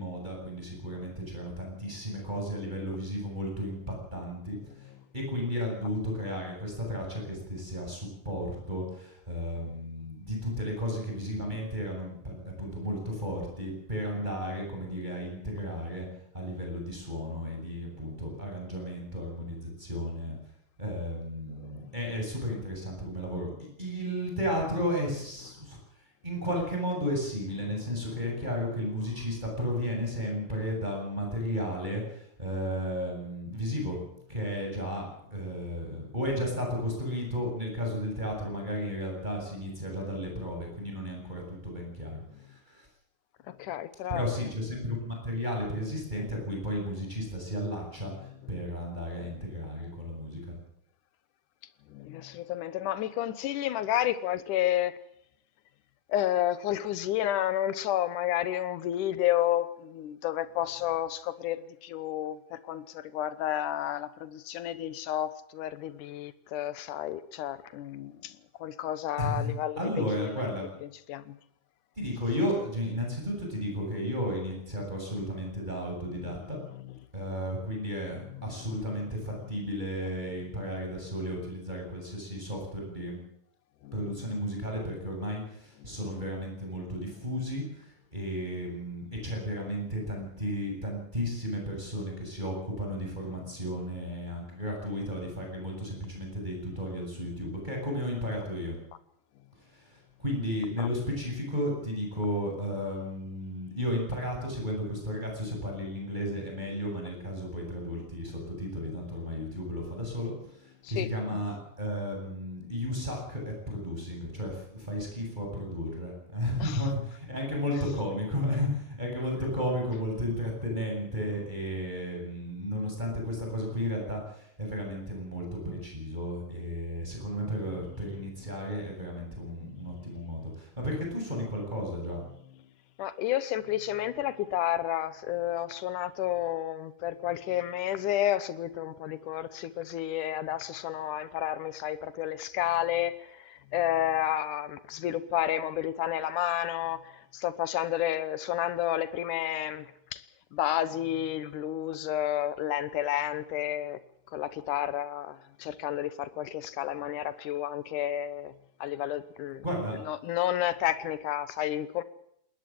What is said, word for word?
moda, quindi sicuramente c'erano tantissime cose a livello visivo molto impattanti, e quindi ha dovuto creare questa traccia che stesse a supporto ehm, di tutte le cose che visivamente erano appunto molto forti, per andare, come dire, a integrare a livello di suono e di appunto arrangiamento, armonizzazione. ehm, è, è super interessante come lavoro. Il teatro è in qualche modo è simile, nel senso che è chiaro che il musicista proviene sempre da un materiale eh, visivo che è già eh, o è già stato costruito. Nel caso del teatro magari in realtà si inizia già dalle prove, quindi non è ancora tutto ben chiaro. Ok, tra... Però sì, c'è sempre un materiale preesistente a cui poi il musicista si allaccia per andare a integrare con la musica. Assolutamente, ma mi consigli magari qualche... Eh, qualcosina, non so, magari un video dove posso scoprire di più per quanto riguarda la produzione dei software, dei beat, sai, cioè mh, qualcosa a livello di Allora, beginner, guarda, principianti. ti dico, io innanzitutto ti dico che io ho iniziato assolutamente da autodidatta, eh, quindi è assolutamente fattibile imparare da soli a utilizzare qualsiasi software di produzione musicale, perché ormai sono veramente molto diffusi e, e c'è veramente tanti, tantissime persone che si occupano di formazione anche gratuita o di fare molto semplicemente dei tutorial su YouTube, che è come ho imparato io. Quindi nello specifico ti dico, um, io ho imparato seguendo questo ragazzo. Se parli l'inglese è meglio, ma nel caso puoi tradurti i sottotitoli, tanto ormai YouTube lo fa da solo. Sì. Si chiama um, You Suck at Producing, cioè fai schifo a produrre. È anche molto comico, è anche molto comico, molto intrattenente, e nonostante questa cosa qui in realtà è veramente molto preciso, e secondo me per, per iniziare è veramente un, un ottimo modo. Ma perché tu suoni qualcosa già? No, io semplicemente la chitarra, eh, ho suonato per qualche mese, ho seguito un po' di corsi così, e adesso sono a impararmi, sai, proprio le scale, eh, a sviluppare mobilità nella mano, sto facendo le, suonando le prime basi, il blues, eh, lente lente, con la chitarra, cercando di fare qualche scala in maniera più anche a livello mm, Guarda, no- non tecnica, sai, com-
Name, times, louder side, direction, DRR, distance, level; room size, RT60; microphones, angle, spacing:
voice 1, 0.0-4.6 5.1-16.1 16.3-20.4 20.8-25.8 26.2-34.0 34.3-35.0 35.3-42.2 42.5-42.9 44.1-48.1 48.5-50.5 69.2-70.7 72.0-76.6 77.1-83.2 83.9-98.8 99.7-110.3 110.6-132.2 159.6-160.0, equal, 10° right, 0 dB, 7.9 m, -33 dB
voice 2, 21.5-21.9 43.5-44.3 51.9-54.9 56.1-68.3 68.6-70.3 71.1-71.4 76.3-76.4 78.5-78.6 79.3-79.5 83.8-83.9 100.8-100.9 110.8-111.4 116.6-116.8 129.6-129.9 133.0-150.2 150.5-154.0 154.3-158.5 158.8-159.6 160.1-162.0, left 12 dB, 70° left, 14 dB, 2.2 m, -31 dB
20.5 x 19.5 x 7.8 m, 0.73 s
omnidirectional pair, 4.5 m